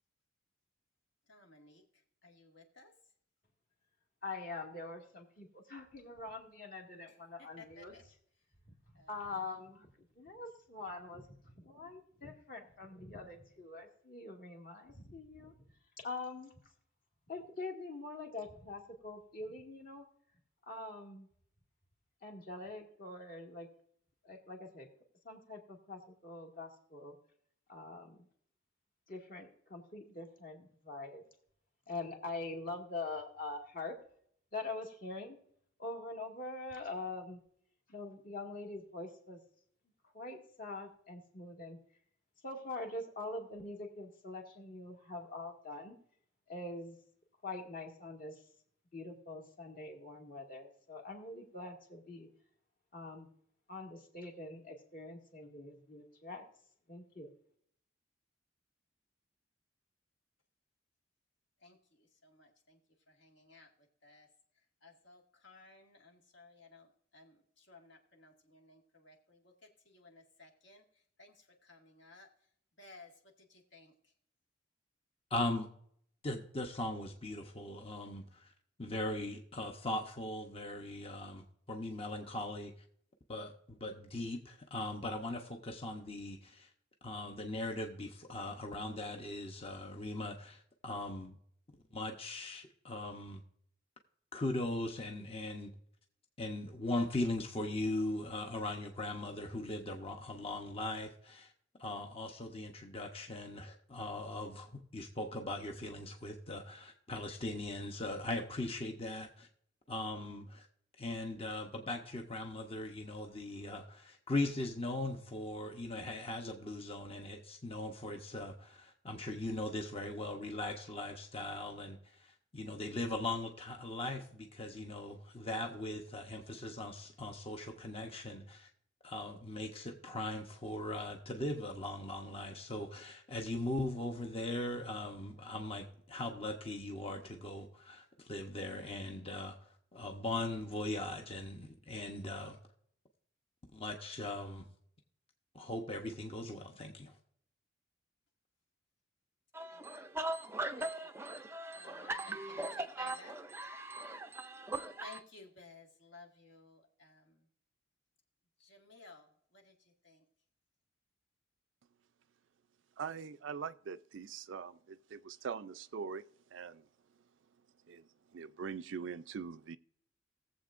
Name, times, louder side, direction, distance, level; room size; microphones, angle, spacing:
voice 1, 1.3-1.8 2.2-2.9 7.1-8.0 9.0-9.4 61.6-62.8 63.1-63.7 64.0-64.3 64.8-70.8 71.2-72.3 72.8-73.1 73.4-73.9 149.7-149.8 150.8-150.9 151.7-152.7 153.0-153.4 155.0-157.4 158.6-159.7 160.0-160.2, left 3 dB, 70° left, 1.9 m, -57 dB
voice 2, 4.2-7.9 9.1-9.9 10.2-15.5 16.0-16.5 17.3-20.1 20.7-21.3 22.2-23.7 24.2-24.9 25.3-27.1 27.7-28.2 29.1-31.2 31.9-34.0 34.5-35.4 35.8-37.4 37.9-39.4 40.1-41.8 42.4-46.0 46.5-47.0 47.4-48.3 48.9-52.3 52.9-53.3 53.7-56.4 56.9-57.3, left 2 dB, 50° left, 2.0 m, -44 dB
voice 3, 75.3-75.7 76.2-78.5 78.8-82.7 83.3-86.7 87.0-91.4 91.9-93.4 94.3-95.7 96.4-101.5 101.8-109.5 109.9-110.7 111.0-128.7 129.0-142.6 143.7-144.7 145.5-147.2, left 2 dB, 30° left, 0.8 m, -39 dB
voice 4, 149.5-155.2, right 2 dB, 15° right, 0.5 m, -40 dB
voice 5, 163.0-166.2 166.5-166.8 167.9-168.1 168.3-169.8, right 6 dB, 80° right, 0.4 m, -42 dB
19.5 x 7.5 x 2.5 m
head